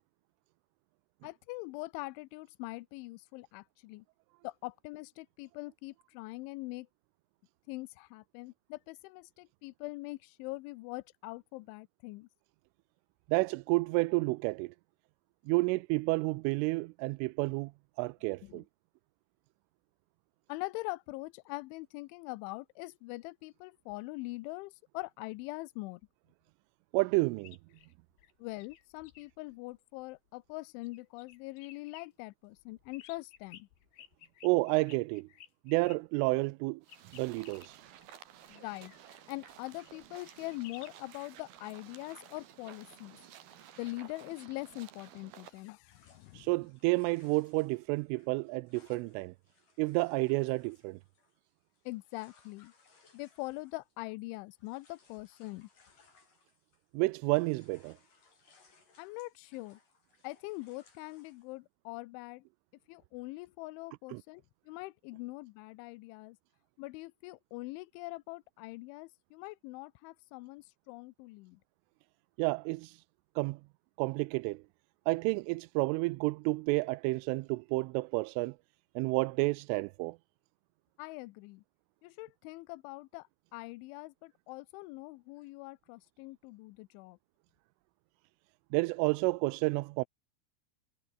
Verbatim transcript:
I think both attitudes might be useful actually. The optimistic people keep trying and make things happen. The pessimistic people make sure we watch out for bad things. That's a good way to look at it. You need people who believe and people who are careful. Another approach I've been thinking about is whether people follow leaders or ideas more. What do you mean? Well, some people vote for a person because they really like that person and trust them. Oh, I get it. They are loyal to the leaders. Right. And other people care more about the ideas or policies. The leader is less important to them. So they might vote for different people at different time if the ideas are different. Exactly. They follow the ideas, not the person. Which one is better? I'm not sure. I think both can be good or bad. If you only follow a person, you might ignore bad ideas. But if you only care about ideas, you might not have someone strong to lead. Yeah, it's com- complicated. I think it's probably good to pay attention to both the person and what they stand for. I agree. You should think about the ideas but also know who you are trusting to do the job. There is also a question of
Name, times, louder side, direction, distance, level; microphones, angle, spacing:
voice 1, 1.2-4.1 4.4-6.9 7.7-12.3 18.4-18.6 20.5-26.0 28.4-33.7 38.5-38.9 39.3-43.2 43.8-46.5 51.9-52.7 53.1-55.7 59.0-59.8 60.2-62.4 62.9-66.4 66.8-71.6 81.0-81.6 82.0-87.2, left 22 dB, 85° left, 3.0 m, -43 dB
voice 2, 13.3-14.7 15.5-17.7 18.0-18.6 26.9-27.6 34.4-35.3 35.7-36.8 37.1-37.8 46.3-49.3 49.8-51.0 56.9-58.0 64.1-64.2 72.4-73.0 73.4-73.6 74.0-74.6 75.1-78.6 79.0-80.2 88.7-90.1, right 25 dB, 85° right, 3.1 m, -30 dB
sound 1, 27.4-30.5 30.8-32.1 32.5-36.0 36.9-41.2 47.0-47.1, left 12 dB, 65° left, 3.8 m, -57 dB
sound 2, 36.8-45.7, right 10 dB, 55° right, 3.5 m, -54 dB
sound 3, 45.8-56.9 57.2-61.5, left 5 dB, 45° left, 7.1 m, -67 dB
omnidirectional pair, 5.7 m